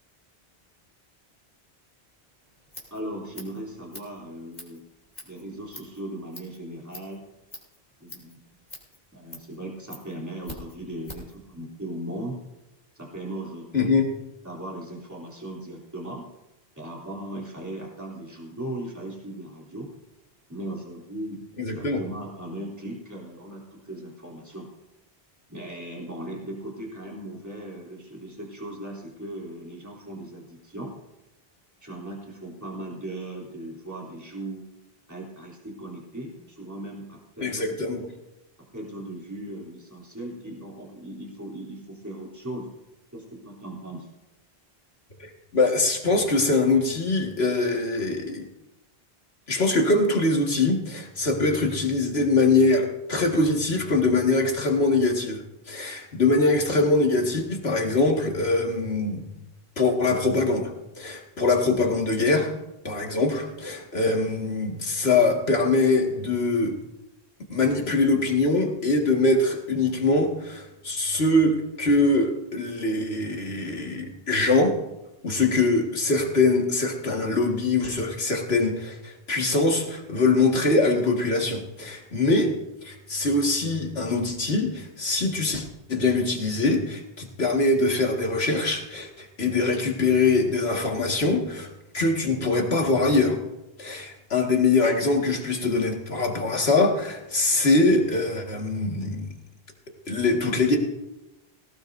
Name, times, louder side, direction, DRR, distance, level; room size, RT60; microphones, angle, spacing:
Scissors, 2.5-11.4, left 1 dB, 40° left, 3.1 m, -46 dB
voice 1, 2.9-4.8 5.2-7.2 8.0-8.4 9.1-12.4 12.9-14.0 14.4-16.2 16.8-19.9 20.5-21.4 21.7-24.7 25.5-30.9 31.8-34.6 35.1-37.7 38.7-42.7 43.1-44.1, right 1 dB, 15° right, -4 dB, 3.3 m, -38 dB
voice 2, 13.7-14.0 21.6-22.0 37.4-38.0 45.2-48.5 49.5-59.3 59.8-62.5 62.8-66.8 67.5-74.8 75.2-82.5 82.8-85.6 85.9-93.4 93.8-99.3 100.1-100.8, left 3 dB, 75° left, 1 dB, 2.2 m, -23 dB
19.0 x 17.5 x 2.7 m, 0.96 s
omnidirectional pair, 1.1 m